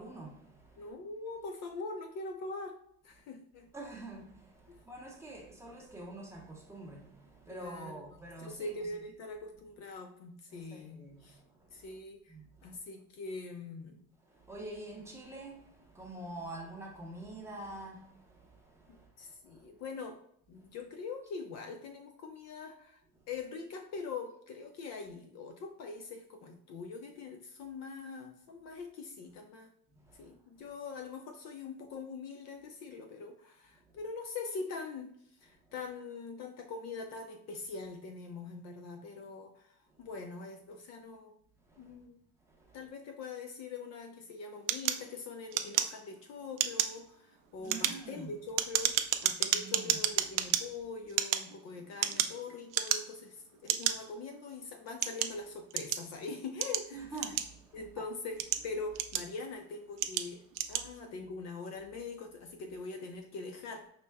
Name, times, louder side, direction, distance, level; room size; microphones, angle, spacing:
voice 1, 0.0-0.9 3.7-8.7 10.5-11.8 12.3-12.8 14.3-19.6 30.1-30.3 41.7-42.0 42.5-42.8 47.6-48.3 49.5-50.3 56.9-58.0, right 2 dB, 5° right, 0.7 m, -47 dB
voice 2, 0.8-2.8 3.0-3.7 4.7-4.8 7.5-8.0 8.4-11.4 11.7-12.4 12.6-14.0 18.9-20.2 20.5-23.0 23.3-29.7 30.2-35.1 35.4-41.3 41.8-42.2 42.7-57.4 57.7-63.9, left 4 dB, 45° left, 0.5 m, -43 dB
sound 1, 44.7-46.2 46.5-47.0 47.5-50.6 51.1-52.4 52.7-53.2 53.7-53.9 54.6-56.1 56.6-57.8 58.2-59.5 60.0-60.3 60.5-60.9, right 12 dB, 55° right, 0.5 m, -31 dB
5.3 x 2.1 x 3.4 m
cardioid pair, 150°, 38 cm